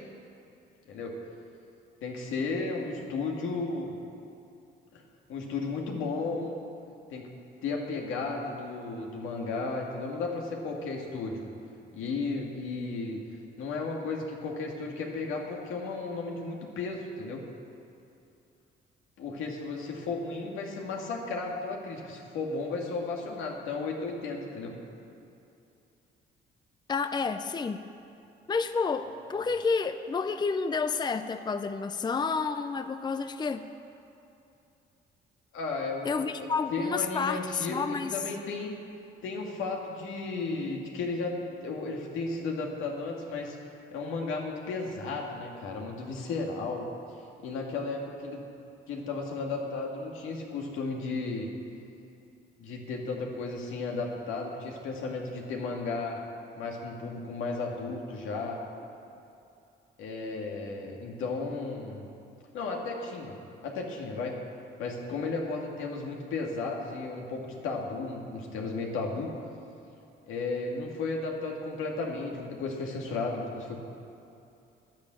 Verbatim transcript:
entendeu? Tem que ser um estúdio, um estúdio muito bom, tem que ter a pegada do, do mangá, entendeu? Não dá pra ser qualquer estúdio. E, e não é uma coisa que qualquer estúdio quer pegar porque é uma, um nome de muito peso, entendeu? Porque se você for ruim, vai ser massacrado pela crítica. Se for bom, vai ser ovacionado. Então, oito ou oitenta, entendeu? Ah, é, sim. Mas, tipo, por que que, por que que não deu certo? É por causa da animação? É por causa de quê? Ah, Eu vi, tipo, é, tem uma algumas anime partes só, antigo e também mas. tem, tem o fato de, de que ele já ele tem sido adaptado antes, mas é um mangá muito pesado, né, cara? Muito visceral. E naquela época que ele, que ele estava sendo adaptado, não tinha esse costume de, de ter tanta coisa assim adaptada, não tinha esse pensamento de ter mangá mais com um público mais adulto já. É, então, não, até tinha, até tinha, vai. Mas como ele aborda temas muito pesados e um pouco de tabu, uns temas meio tabu, é, não foi adaptado completamente, muita coisa foi censurada, muita coisa foi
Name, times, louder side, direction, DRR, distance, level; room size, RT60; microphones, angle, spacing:
voice 1, 2.0-3.9 4.9-5.0 5.3-6.6 7.1-7.3 7.6-11.4 11.9-13.2 13.6-17.4 19.2-24.7 35.5-38.7 39.2-43.6 43.9-46.9 47.4-48.4 48.9-51.5 52.6-56.2 56.5-58.6 60.0-62.0 62.5-63.4 63.6-64.3 64.8-69.3 70.3-73.8, left 3 dB, 85° left, 0 dB, 2.0 m, -34 dB
voice 2, 26.9-27.8 28.5-33.6 36.0-38.1 57.1-57.2, left 5 dB, 20° left, 10 dB, 0.5 m, -30 dB
11.0 x 10.5 x 7.6 m, 2.8 s
cardioid pair, 90°, 20 cm